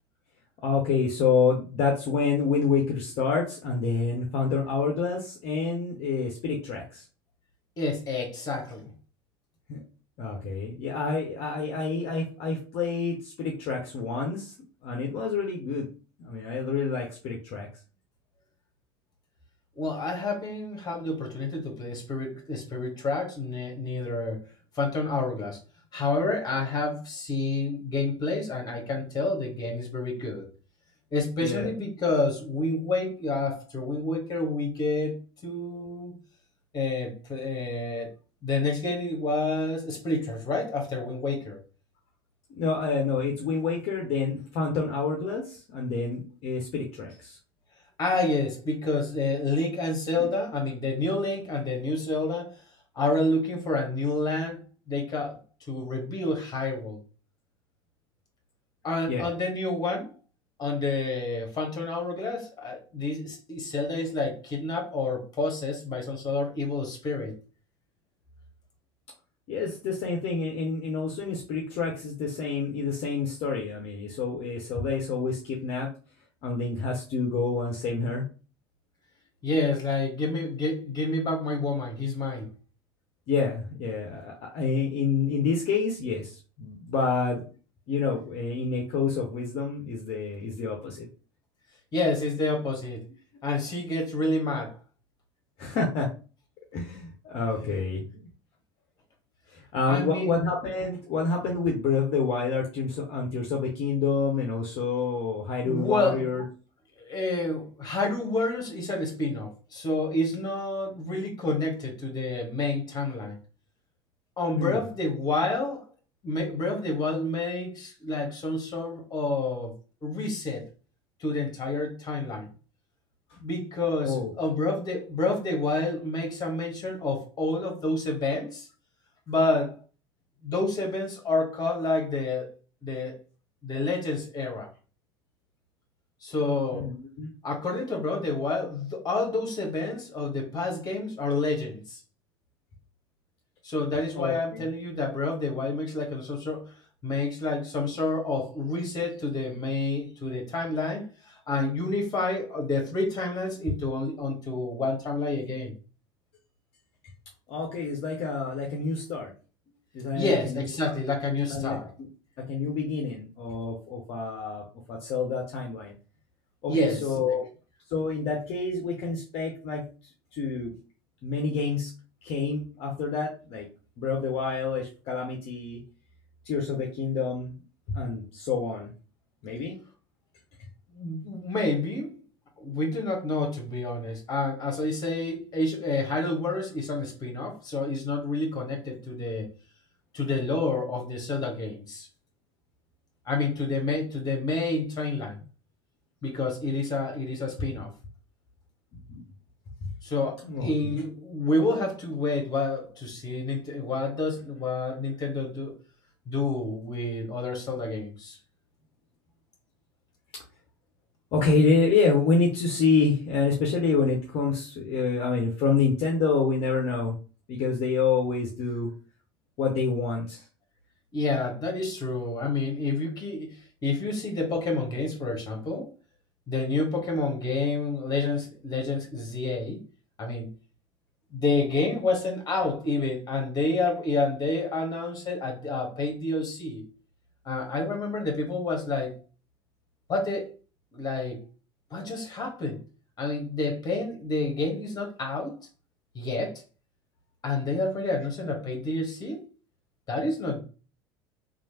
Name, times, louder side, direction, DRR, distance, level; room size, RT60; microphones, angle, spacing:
voice 1, 0.6-7.0 9.7-9.8 10.2-14.5 14.8-15.9 16.2-17.7 31.4-31.7 42.6-47.4 50.2-50.3 59.1-59.3 69.5-75.9 76.4-78.3 83.3-87.4 87.9-91.1 95.6-96.1 96.7-98.3 99.5-106.4 114.6-114.9 124.0-124.3 136.7-137.3 144.1-144.6 157.5-159.3 159.9-160.9 161.5-162.1 162.4-165.9 166.6-167.5 167.9-169.9 170.3-170.7 171.2-171.9 172.2-173.7 174.0-175.8 176.5-177.5 177.9-178.9 179.4-179.8 199.1-199.2 200.4-201.0 211.3-217.2 217.5-218.9 219.6-220.4, left 5 dB, 50° left, 0 dB, 0.7 m, -28 dB
voice 2, 7.8-8.9 19.7-24.4 24.7-25.6 25.9-30.5 31.1-36.2 36.7-38.1 38.4-41.6 48.0-52.6 52.9-55.4 55.7-57.0 58.8-60.1 60.6-67.3 79.4-82.5 91.9-93.0 93.4-94.7 97.5-97.7 99.9-100.3 105.6-106.2 107.0-113.4 114.4-115.8 116.2-119.7 120.0-120.6 121.2-122.5 123.4-128.7 129.3-129.8 130.4-132.5 132.8-133.2 133.6-134.7 136.2-136.9 137.4-142.0 143.6-146.7 147.0-155.7 160.1-161.9 166.7-167.0 180.9-182.1 182.6-189.5 190.1-192.1 193.3-195.4 196.2-197.9 200.0-205.7 206.3-208.4 221.1-225.9 226.5-229.8 230.2-230.5 231.3-236.8 237.4-239.1 240.1-240.5 240.9-241.4 241.9-242.8 243.2-245.5 246.1-246.6 247.4-249.4 250.1-250.6, left 3 dB, 30° left, 2 dB, 1.1 m, -29 dB
3.1 x 2.4 x 2.8 m, 0.35 s
figure-of-eight pair, 65°, 13 cm